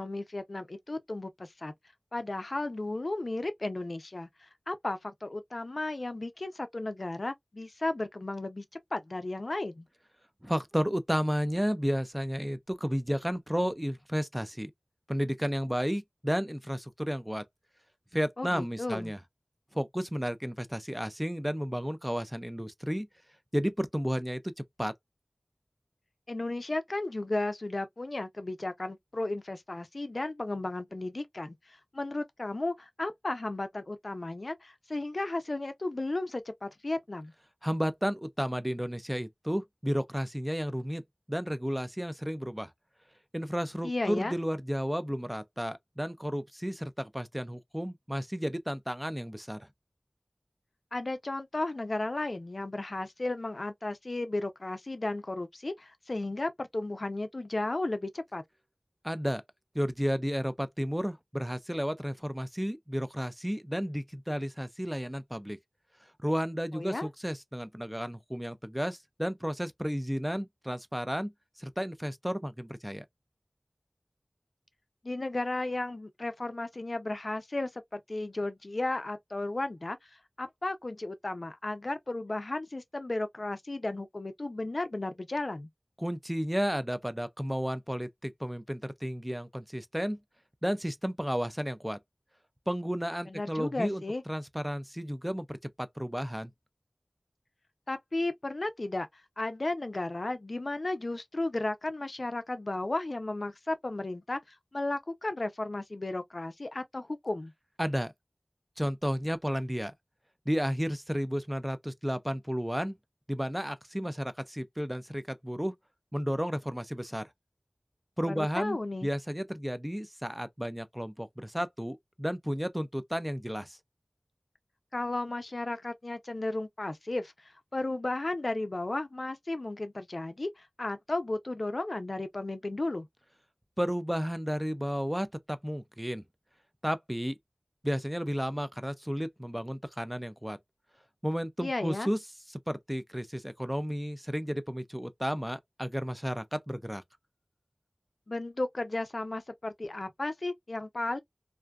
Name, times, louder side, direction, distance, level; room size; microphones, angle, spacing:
voice 1, 0.0-1.7 2.1-8.6 8.9-9.9 18.4-19.1 26.3-37.3 43.8-44.4 50.9-58.4 66.7-67.1 75.0-80.0 80.4-85.7 93.3-94.2 97.9-99.1 99.4-107.5 118.3-119.1 124.9-133.1 141.6-142.1 148.3-151.2, left 2 dB, 80° left, 0.4 m, -34 dB
voice 2, 10.4-14.7 15.1-17.4 18.1-19.2 19.7-23.1 23.5-24.9 37.6-41.0 41.3-42.7 43.3-49.6 59.0-59.4 59.7-65.6 66.2-71.3 71.6-73.1 86.0-90.2 90.6-92.0 92.7-96.5 107.8-108.1 108.8-109.9 110.5-113.0 113.3-115.7 116.1-117.3 118.2-123.8 133.8-136.2 136.8-137.4 137.8-140.6 141.2-142.2 142.7-147.0, equal, 10° right, 0.4 m, -32 dB
2.5 x 2.2 x 2.2 m
wide cardioid pair, 45°, 0 cm